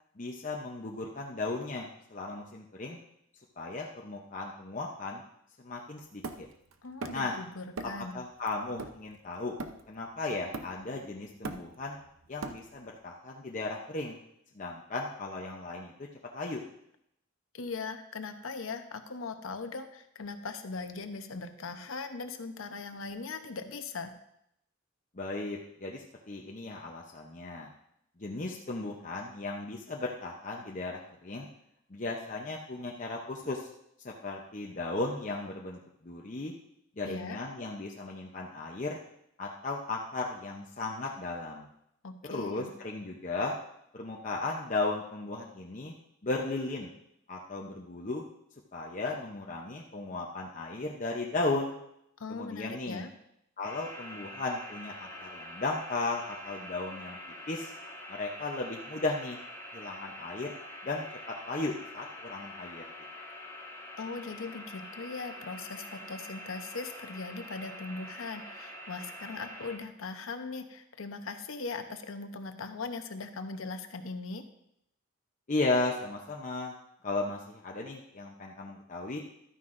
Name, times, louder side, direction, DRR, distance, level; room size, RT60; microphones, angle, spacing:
voice 1, 0.2-3.0 3.6-5.2 5.6-6.5 7.1-7.4 8.1-9.5 9.9-12.0 12.3-14.2 14.5-15.9 16.3-16.6 25.1-27.7 28.2-31.5 31.9-33.7 34.0-36.5 37.0-39.0 39.4-41.7 42.2-43.5 43.9-45.9 46.2-46.9 47.3-48.2 48.7-51.8 52.3-53.0 53.6-57.2 57.5-57.7 58.1-59.4 59.7-60.5 60.8-62.8 75.5-76.7 77.0-79.2, left 2 dB, 40° left, -1 dB, 0.7 m, -35 dB
Hammer, 6.2-7.4 7.8-8.1 8.5-10.1 10.5-11.0 11.3-12.9, right 3 dB, 90° right, 0.7 m, -41 dB
voice 2, 6.8-8.2 17.5-24.1 37.0-37.4 42.0-42.7 52.2-53.1 64.0-74.4, left 4 dB, 85° left, 8 dB, 0.8 m, -40 dB
sound 1, 53.6-69.8, left 1 dB, 15° left, 1.7 m, -45 dB
12.5 x 9.5 x 2.6 m, 0.77 s
head